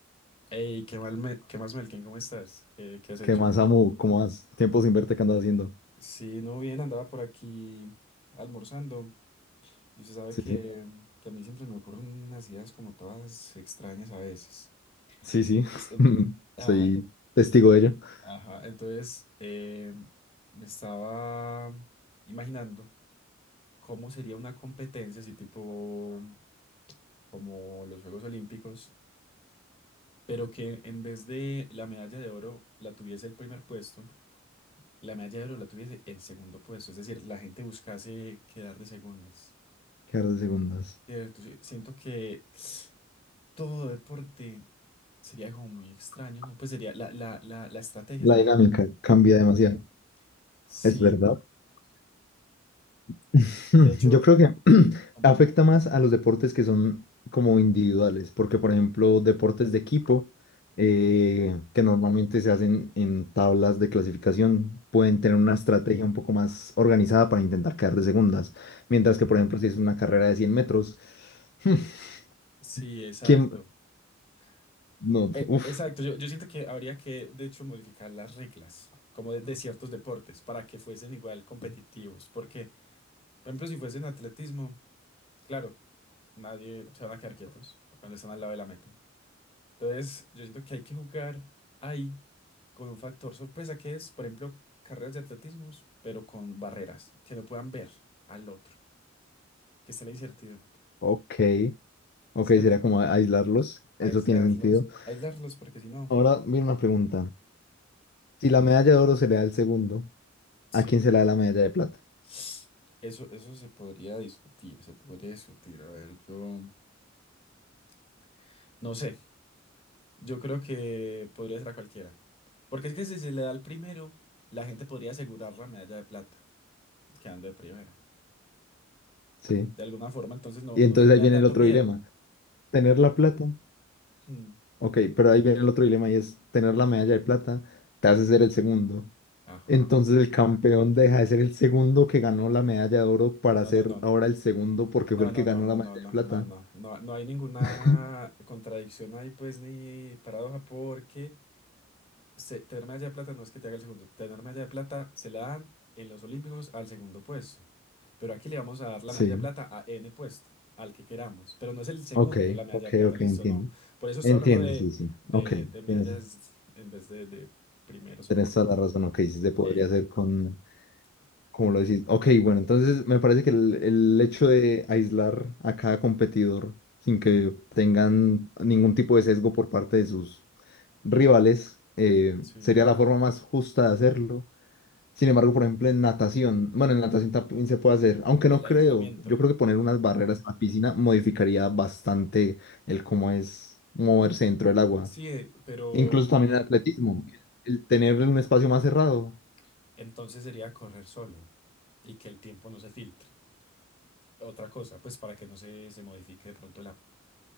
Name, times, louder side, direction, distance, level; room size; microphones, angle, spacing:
voice 1, 0.5-3.4 6.0-7.9 8.3-9.1 9.6-14.7 15.1-15.2 15.8-16.0 16.6-16.9 18.2-20.1 20.5-21.8 22.3-22.9 23.8-26.4 27.3-28.9 30.3-34.1 35.0-39.5 41.1-42.9 43.6-44.6 45.2-48.4 49.1-49.2 50.7-51.2 53.8-54.2 55.2-55.4 72.6-73.6 74.4-74.6 75.3-78.9 79.1-82.7 83.4-84.7 85.5-85.7 86.4-87.7 88.0-88.9 89.8-91.5 91.8-92.2 92.8-94.6 94.8-98.0 98.3-98.8 99.9-100.6 102.4-102.7 104.0-104.8 105.1-106.2 110.7-111.0 112.2-112.7 113.0-116.7 118.4-119.2 120.2-122.1 122.7-124.1 124.5-126.4 127.2-127.9 129.8-131.9 134.3-134.6 139.5-139.9 143.6-144.0 145.1-151.3 152.4-155.7 156.0-157.6 158.2-160.4 160.8-164.8 165.2-166.5 166.8-167.5 167.9-168.5 169.6-169.9 172.9-173.0 177.3-177.4 182.4-182.7 188.5-189.3 195.0-196.3 200.0-201.5 202.0-203.3 204.4-206.9, left 1 dB, 30° left, 2.1 m, -39 dB
voice 2, 3.3-5.7 15.2-16.3 16.7-17.0 17.4-18.2 40.1-40.9 48.2-49.8 50.8-51.4 53.3-57.0 57.3-60.3 60.8-72.2 73.2-73.5 75.0-75.6 101.0-101.7 102.4-105.0 106.1-107.3 108.4-110.0 110.7-111.9 129.4-129.7 130.8-132.0 132.7-133.5 134.8-137.6 138.0-139.1 139.7-145.8 146.1-146.5 147.6-148.0 159.1-159.4 162.2-162.6 162.9-163.7 164.2-164.9 165.3-166.1 168.3-170.5 171.5-176.7 177.0-180.4 181.0-184.4 185.2-195.1 195.9-197.3 197.7-199.3, left 4 dB, 55° left, 0.5 m, -22 dB
9.4 x 4.3 x 2.7 m
head